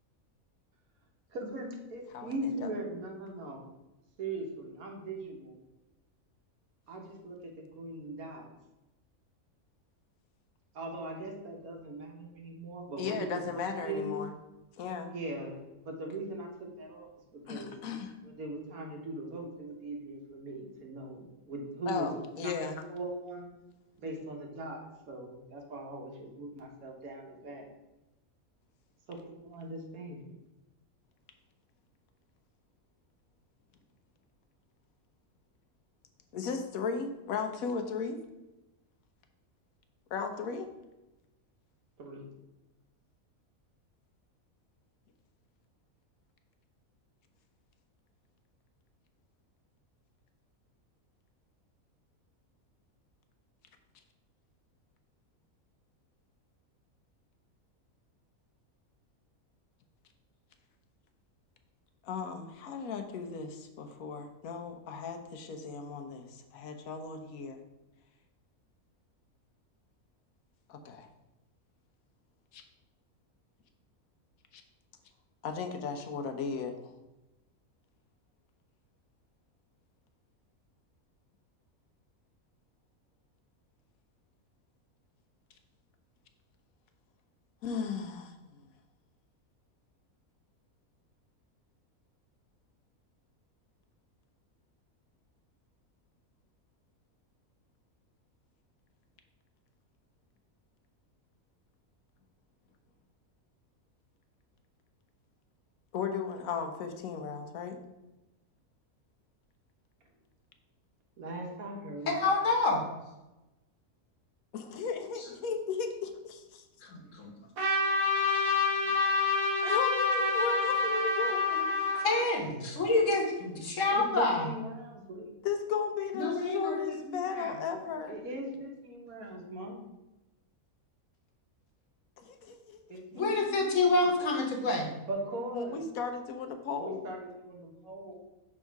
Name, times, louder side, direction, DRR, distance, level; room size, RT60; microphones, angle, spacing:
voice 1, 1.3-3.6 4.2-5.6 6.9-8.5 10.7-14.1 15.1-17.7 18.2-22.1 22.4-22.6 22.9-23.5 24.0-27.7 29.1-30.2 42.0-42.3 111.2-112.2 123.9-125.4 128.1-129.8 132.9-133.9 135.0-135.8 136.7-138.1, right 1 dB, 90° right, 2 dB, 1.6 m, -40 dB
voice 2, 2.1-2.7 13.0-14.3 14.8-15.1 17.5-18.1 21.9-22.8 36.3-38.2 40.1-40.7 62.0-67.6 70.7-71.1 72.5-72.6 74.5-74.6 75.4-77.0 87.6-88.7 105.9-107.8 114.5-116.6 118.9-119.0 119.6-121.7 125.4-128.1 132.2-132.8 135.5-137.1, left 5 dB, 80° left, 6 dB, 1.2 m, -36 dB
voice 3, 112.1-112.9 116.8-117.3 122.0-124.5 126.1-126.9 127.3-127.6 133.2-134.9, left 2 dB, 65° left, 1 dB, 1.4 m, -28 dB
Trumpet, 117.6-122.2, left 3 dB, 75° right, 1.4 m, -27 dB
6.4 x 3.6 x 4.6 m, 1.0 s
omnidirectional pair, 1.5 m